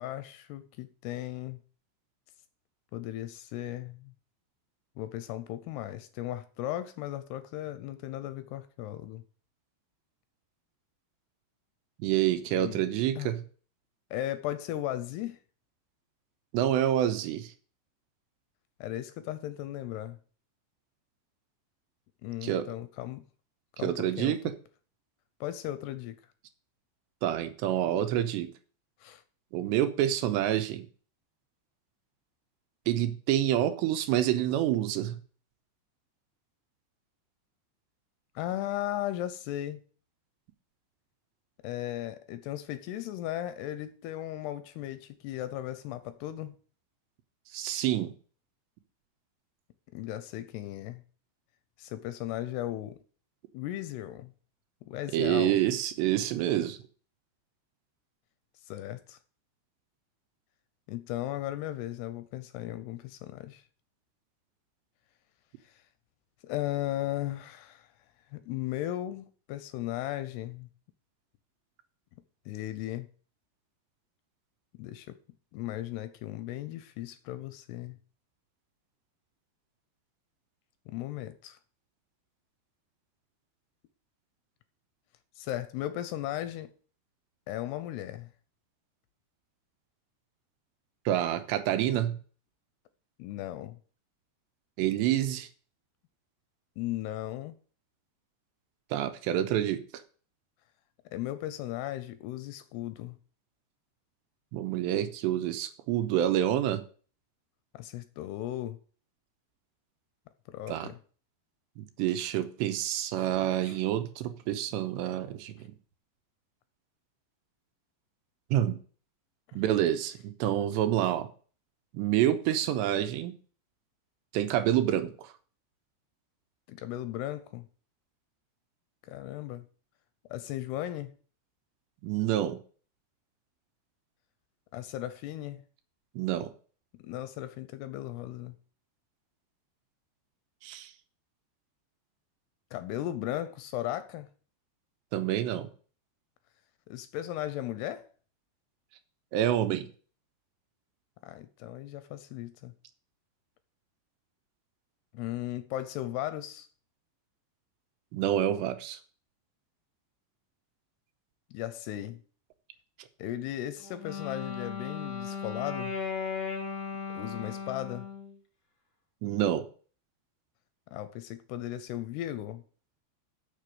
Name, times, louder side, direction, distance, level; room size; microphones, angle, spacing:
voice 1, 0.0-1.6 2.9-4.1 5.0-9.2 12.6-12.8 13.2-13.3 14.1-15.4 18.8-20.2 22.2-23.2 23.8-24.4 25.4-26.2 29.0-29.2 38.4-39.8 41.6-46.6 49.9-51.0 51.8-53.0 53.5-54.3 54.9-55.6 58.7-59.2 60.9-63.6 65.6-65.8 66.4-67.9 68.3-70.7 72.5-73.1 74.7-75.2 75.5-78.0 80.9-81.6 85.4-86.7 87.5-88.3 93.2-93.8 96.8-97.6 101.1-103.2 107.7-108.8 110.5-111.0 113.1-113.3 113.6-113.8 115.6-115.7 126.7-127.7 129.1-129.7 130.3-131.1 134.7-135.6 137.0-138.6 142.7-144.3 146.9-148.1 151.2-152.7 155.1-156.7 161.5-162.2 163.2-166.0 167.1-168.1 170.9-172.6, left 13 dB, 80° left, 2.5 m, -36 dB
voice 2, 12.0-13.4 16.5-17.5 22.4-22.7 23.8-24.5 27.2-28.5 29.5-30.9 32.9-35.2 47.5-48.1 55.1-56.8 91.1-92.2 94.8-95.5 98.9-99.8 104.5-106.8 110.7-110.9 111.8-115.6 118.5-118.8 119.5-121.3 121.9-123.3 124.3-125.3 132.0-132.6 136.2-136.5 140.6-140.9 145.1-145.7 149.3-149.9 158.1-159.0 169.2-169.7, right 12 dB, 80° right, 2.9 m, -28 dB
Wind instrument woodwind instrument, 163.8-168.3, left 6 dB, 30° left, 2.6 m, -36 dB
6.7 x 6.6 x 7.8 m
omnidirectional pair, 5.1 m